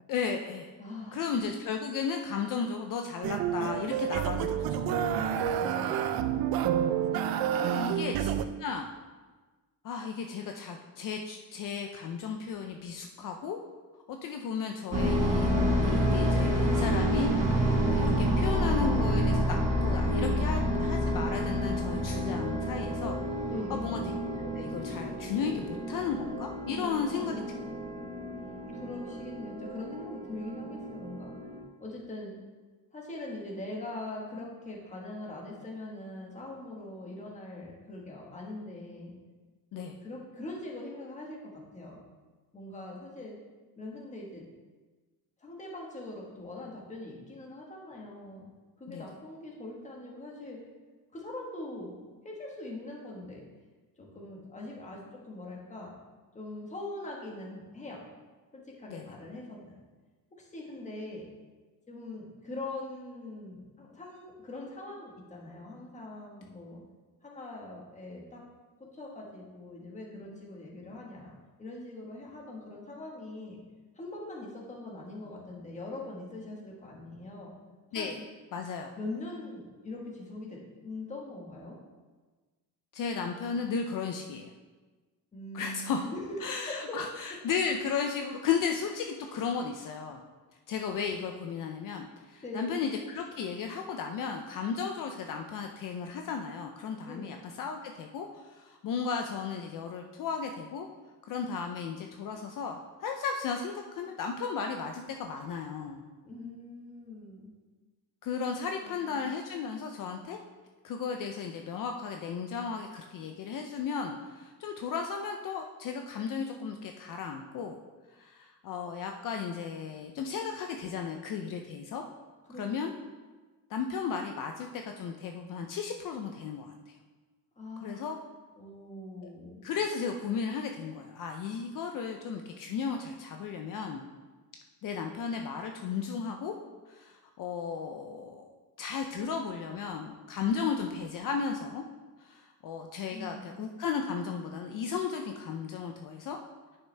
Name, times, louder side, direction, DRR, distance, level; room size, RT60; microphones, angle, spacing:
voice 1, 0.1-0.7 1.1-5.5 7.1-8.3 8.6-8.9 9.8-13.6 13.9-15.5 15.8-24.0 24.4-27.4 39.7-39.9 48.9-49.0 58.9-59.0 77.9-78.2 78.5-78.9 82.9-84.5 85.5-86.1 86.4-90.2 90.7-100.9 101.2-106.0 108.2-110.4 110.8-117.8 118.1-122.0 122.6-122.9 123.7-126.9 127.8-128.2 129.6-134.0 134.8-136.6 136.9-138.5 138.8-141.8 142.2-146.4, left 6 dB, 60° left, 4 dB, 0.5 m, -35 dB
voice 2, 0.8-1.2 5.5-6.3 23.5-24.0 26.7-27.8 28.7-31.3 31.8-32.4 32.9-39.1 39.7-42.0 42.5-43.3 43.8-44.4 45.4-48.5 48.8-50.6 51.1-51.9 52.2-53.4 54.0-55.0 55.2-55.9 56.3-58.0 58.5-59.8 60.4-61.3 61.9-66.8 67.2-68.4 68.8-73.6 73.9-77.5 77.9-78.2 79.0-81.8 85.3-87.0 92.4-92.8 97.0-97.3 106.2-107.5 108.8-109.3 122.5-122.9 127.6-128.0 128.6-129.6 143.1-143.5, left 2 dB, 20° left, -2 dB, 1.4 m, -42 dB
cyber kanye not kanye, 3.2-8.4, right 9 dB, 75° right, 0.5 m, -29 dB
sound 1, 14.9-31.6, equal, 20° right, 1.2 m, -29 dB
9.7 x 5.8 x 3.3 m, 1.3 s
cardioid pair, 175°, 36 cm